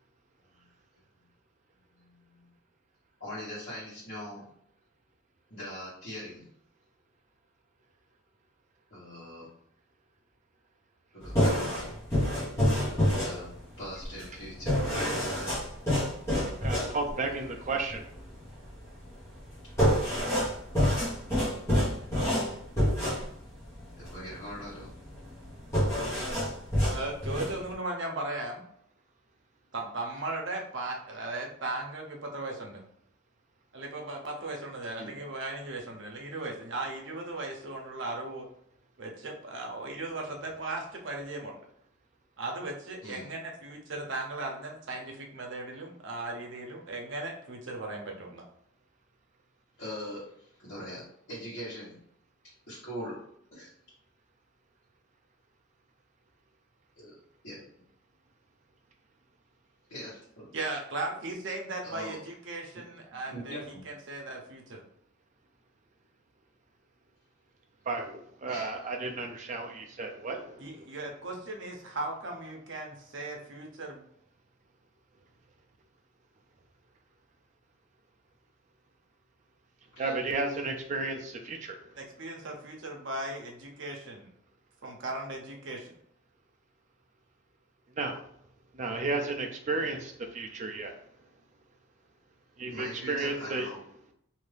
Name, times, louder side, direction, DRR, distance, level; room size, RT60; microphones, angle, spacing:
voice 1, 1.9-2.5 3.2-4.5 5.5-6.5 8.9-9.5 11.1-11.9 13.2-13.5 13.8-15.5 17.4-17.5 24.0-24.9 35.0-35.1 43.0-43.3 49.8-52.0 52.7-53.2 53.5-53.7 57.0-57.1 57.4-57.7 59.9-60.5 61.8-62.2 63.3-63.8 68.5-68.9 79.9-80.1 92.7-93.8, equal, 55° left, -11 dB, 1.4 m, -42 dB
sound 1, 11.2-27.7, equal, 15° left, 1.1 m, -29 dB
voice 2, 16.6-18.0 67.9-70.6 80.0-81.8 88.0-88.1 88.7-90.9 92.6-93.7, right 3 dB, 35° right, 3 dB, 0.4 m, -33 dB
voice 3, 26.9-28.6 29.7-32.8 33.7-38.5 39.0-41.6 42.4-48.5 60.5-63.6 63.8-64.8 70.6-74.0 82.0-84.3 84.8-85.9, right 2 dB, 60° right, 1 dB, 0.8 m, -37 dB
2.8 x 2.6 x 3.3 m, 0.68 s
head